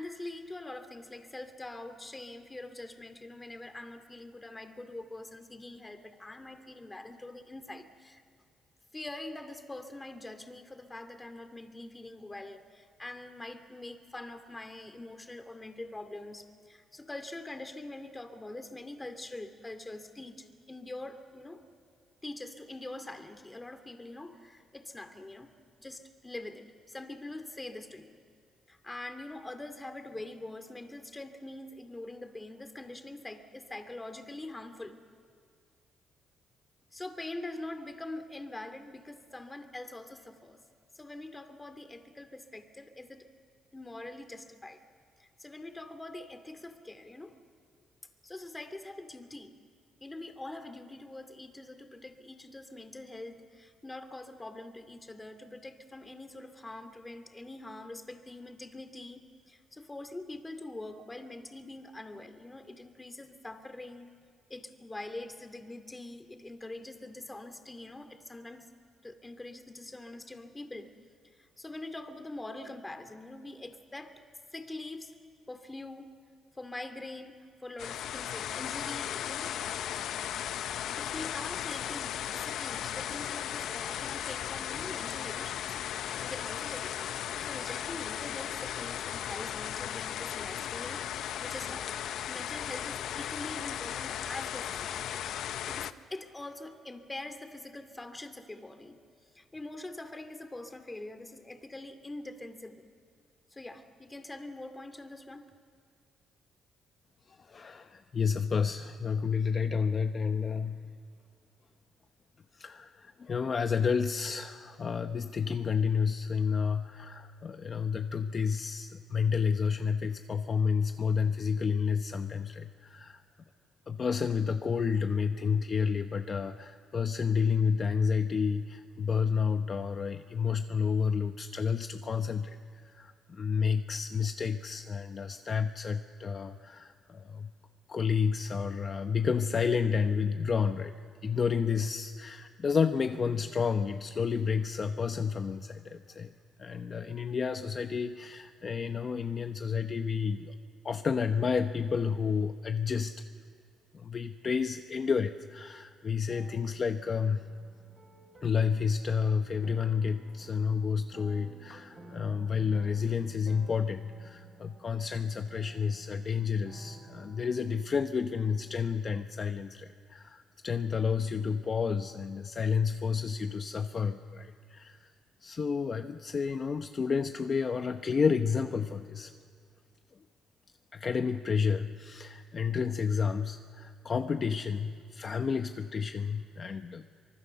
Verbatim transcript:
This leads to a lot of things like self-doubt, shame, fear of judgment. You know, whenever I'm not feeling good, I might go to a person seeking help, but I might feel embarrassed on the inside, fearing that this person might judge me for the fact that I'm not mentally feeling well and might make fun of my emotional or mental problems. So cultural conditioning, when we talk about this, many cultural cultures teach, endure, you know, teach us to endure silently. A lot of people, you know, it's nothing, you know, just live with it. Some people will say this to you. And you know, others have it very worse. Mental strength means ignoring the pain. This conditioning psych is psychologically harmful. So pain does not become invalid because someone else also suffers. So when we talk about the ethical perspective, is it morally justified? So when we talk about the ethics of care, you know, so societies have a duty. You know, we all have a duty towards each other to protect each other's mental health, not cause a problem to each other, to protect from any sort of harm, prevent any harm, respect the human dignity. So forcing people to work while mentally being unwell, you know, it increases the suffering, it violates the dignity, it encourages the dishonesty, you know, it sometimes encourages the dishonesty among people. So when we talk about the moral comparison, you know, we accept sick leaves for flu, for migraine, for a lot of things like injury, you know. We are taking sick leaves, the things like this often take from mental health issues. We can also take it. So rejecting mental health sick leaves implies mental health is less real, which is not. Mental health is equally as important as physical. It also impairs the physical functions of your body. Emotional suffering is a personal failure. This is ethically indefensible. So yeah, you can tell me more points on this one. Yes, of course, you're completely right on that. And uh, you know, as adults, uh, this thinking continues. In uh, uh, you know, the truth is, mental exhaustion affects performance more than physical illness sometimes, right? A person with a cold may think clearly, but a person dealing with anxiety, burnout, or uh, emotional overload struggles to concentrate, makes mistakes, and uh, snaps at uh, uh, colleagues, or uh, becomes silent and withdrawn, right? Ignoring this does not make one strong, it slowly breaks a person from inside, I would say. And uh, in India society, uh, you know, Indian society, we often admire people who adjust. We praise endurance. We say things like, um, life is tough, everyone gets, you know, goes through it. Um, while resilience is important, uh, constant suppression is uh, dangerous. Uh, there is a difference between strength and silence, right? Strength allows you to pause, and silence forces you to suffer, right? So I would say, you know, students today are a clear example for this. Academic pressure, entrance exams, competition, family expectation, and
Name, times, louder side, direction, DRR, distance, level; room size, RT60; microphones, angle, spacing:
voice 1, 0.0-8.2 8.9-21.6 22.2-25.5 25.8-28.2 28.7-35.0 36.9-40.6 40.9-43.3 43.7-44.8 45.2-47.4 48.2-49.6 50.0-64.1 64.5-68.7 69.0-70.9 71.4-74.2 74.5-75.1 75.5-76.1 76.5-79.6 81.0-91.0 91.4-92.0 92.3-95.2 95.7-99.0 99.3-102.9 103.5-105.5, left 2 dB, 15° left, 8 dB, 2.3 m, -44 dB
sound 1, 77.8-95.9, left 10 dB, 75° left, 0.7 m, -36 dB
voice 2, 107.3-110.9 112.5-123.2 123.9-137.5 137.9-140.9 141.2-146.3 146.6-150.5 150.8-153.1 153.9-157.4 158.4-175.1 175.4-179.3 180.9-187.0, left 6 dB, 40° left, 8 dB, 0.9 m, -30 dB
sound 2, 156.2-168.9, right 2 dB, 30° right, 4.7 m, -55 dB
25.0 x 23.5 x 7.0 m, 2.2 s
cardioid pair, 90°, 0 cm